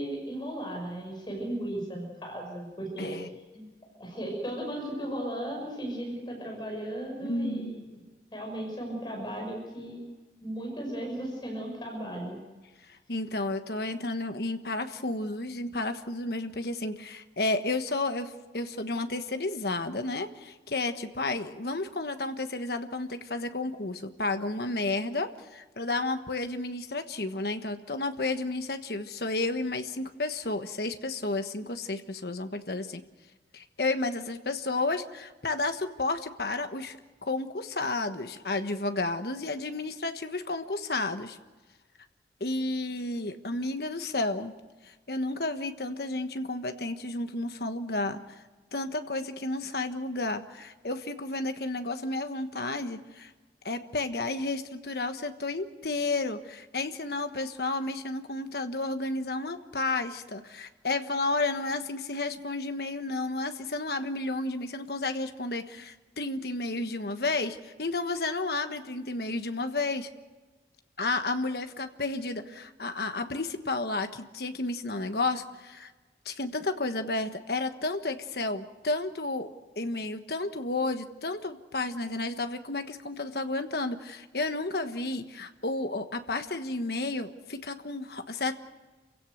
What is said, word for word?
enrolar, né, encher linguiça no caso, porque todo mundo fica enrolando, fingindo que está trabalhando e realmente é um trabalho que muitas vezes você não trabalha. Então, eu tô entrando em parafusos, em parafusos mesmo, porque assim, é, eu sou, eu, eu sou de uma terceirizada, né? Que é tipo, ai, vamos contratar um terceirizado para não ter que fazer concurso. Paga uma merda para dar um apoio administrativo, né? Então, eu tô no apoio administrativo, sou eu e mais cinco pessoas, seis pessoas, cinco ou seis pessoas, uma quantidade assim. Eu e mais essas pessoas para dar suporte para os concursados, advogados e administrativos concursados. E, amiga do céu, eu nunca vi tanta gente incompetente junto num só lugar. Tanta coisa que não sai do lugar. Eu fico vendo aquele negócio, a minha vontade é pegar e reestruturar o setor inteiro. É ensinar o pessoal a mexer no computador, organizar uma pasta. É falar, olha, não é assim que se responde e-mail, não. Não é assim, você não abre milhões de e-mails, você não consegue responder trinta e-mails de uma vez. Então você não abre trinta e-mails de uma vez. A, a mulher ficar perdida. A, a, a principal lá que tinha que me ensinar o negócio, tinha tanta coisa aberta, era tanto Excel, tanto e-mail, tanto Word, tanto página na internet, eu tava vendo como é que esse computador tá aguentando. Eu nunca vi o, a pasta de e-mail ficar com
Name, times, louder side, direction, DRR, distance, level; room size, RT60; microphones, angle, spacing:
voice 1, 0.0-3.2 3.5-3.6 4.0-8.1 8.3-10.0 10.4-12.4, right 1 dB, 25° left, 0 dB, 5.7 m, -36 dB
voice 2, 3.0-3.3 7.2-7.8 13.1-33.0 33.5-37.0 37.2-41.4 42.4-44.5 44.9-48.2 48.7-53.3 53.6-70.1 71.0-75.9 76.2-79.5 79.8-88.5, left 2 dB, 60° left, 8 dB, 1.3 m, -32 dB
28.0 x 16.5 x 6.6 m, 1.2 s
head